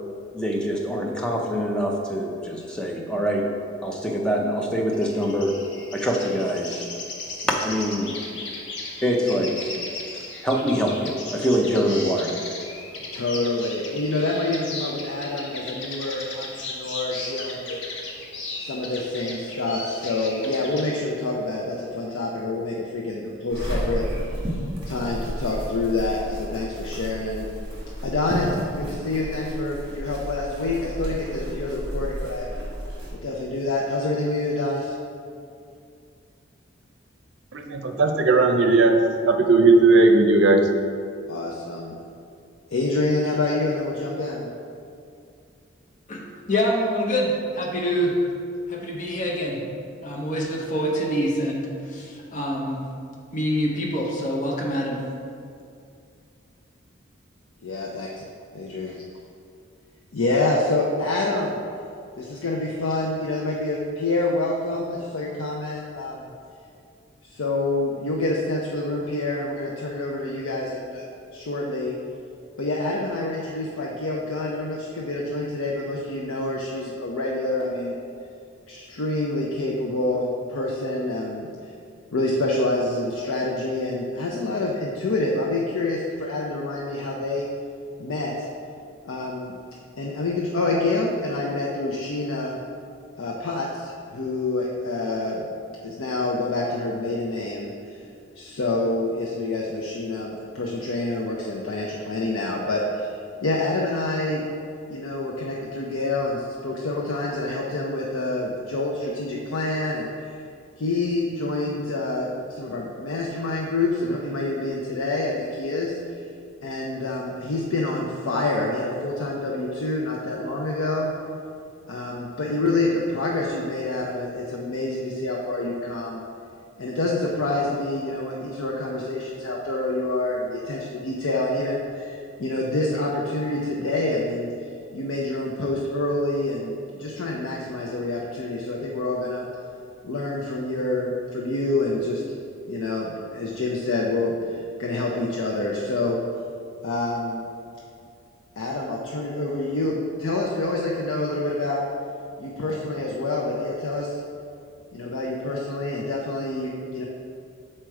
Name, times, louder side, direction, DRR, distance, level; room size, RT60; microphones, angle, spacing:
voice 1, 0.3-3.5 3.8-5.6 5.9-6.9 7.4-8.2 9.0-9.8 10.4-12.4, equal, 5° left, -1 dB, 0.6 m, -24 dB
sound 1, 4.9-20.9, left 3 dB, 65° left, 1.0 m, -36 dB
voice 2, 13.1-17.8 18.6-24.0 24.3-24.6 24.9-27.5 28.0-32.5 33.1-34.9 41.3-41.9 42.7-44.5 57.6-58.1 58.6-59.0 60.1-61.6 62.2-66.3 67.2-71.0 71.3-71.9 72.6-77.9 78.7-81.5 82.1-87.5 88.0-88.5 89.0-89.6 90.0-92.5 93.2-95.4 95.8-98.0 98.4-104.4 104.9-110.3 110.8-116.0 116.6-121.1 121.9-126.3 126.8-134.5 134.9-139.5 140.0-142.2 142.7-146.2 146.8-147.5 148.6-151.8 152.4-154.2 154.9-157.0, left 2 dB, 85° left, -2 dB, 0.6 m, -27 dB
sound 2, 23.5-33.1, equal, 25° right, 1.7 m, -32 dB
voice 3, 37.5-39.0 39.3-40.6, right 3 dB, 65° right, 5 dB, 0.6 m, -17 dB
voice 4, 46.5-48.1 48.7-49.6 50.0-52.8 53.3-55.0, equal, 40° left, -2 dB, 0.8 m, -25 dB
6.3 x 4.4 x 4.6 m, 2.4 s
head